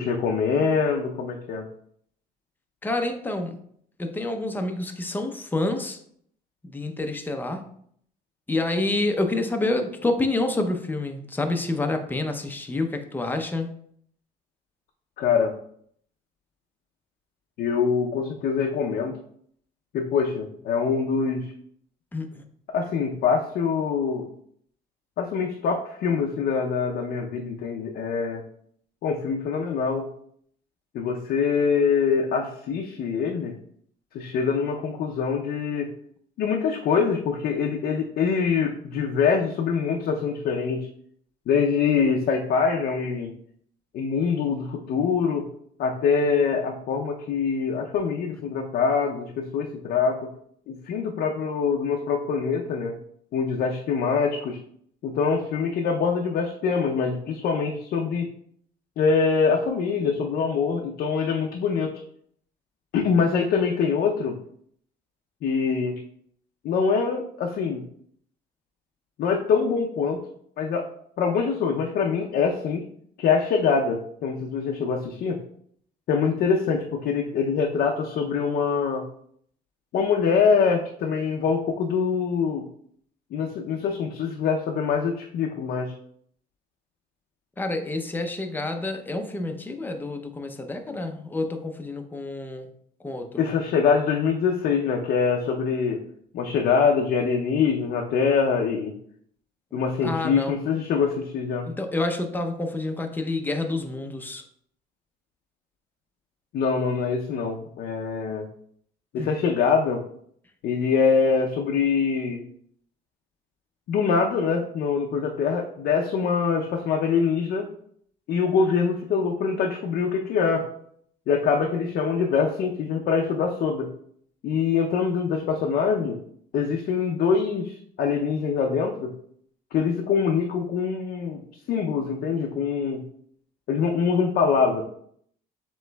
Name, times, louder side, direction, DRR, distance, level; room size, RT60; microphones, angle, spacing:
voice 1, 0.0-1.7 15.2-15.5 17.6-19.1 19.9-21.5 22.7-24.3 25.2-28.4 29.0-30.1 30.9-33.6 34.1-35.9 36.4-40.9 41.5-43.3 43.9-45.5 45.8-50.3 50.7-53.0 53.3-54.6 55.0-58.3 59.0-62.0 62.9-64.4 65.4-66.0 66.6-67.8 69.2-70.2 70.6-70.9 71.2-72.8 73.2-75.4 76.1-79.1 79.9-82.6 83.3-85.9 93.4-96.0 96.3-98.9 99.7-101.7 106.5-108.5 109.1-110.0 110.6-112.4 113.9-117.7 118.3-120.7 121.3-123.9 124.4-126.2 126.5-129.1 129.7-131.4 131.7-133.0 133.7-134.8, left 5 dB, 65° left, 1 dB, 0.6 m, -24 dB
voice 2, 2.8-3.6 4.0-6.0 6.6-7.6 8.5-13.7 22.1-22.4 87.6-92.7 93.0-93.4 100.0-100.6 101.7-104.4 109.2-109.3, left 2 dB, 10° left, 5 dB, 0.6 m, -28 dB
7.3 x 3.0 x 2.2 m, 0.65 s
cardioid pair, 110°, 17 cm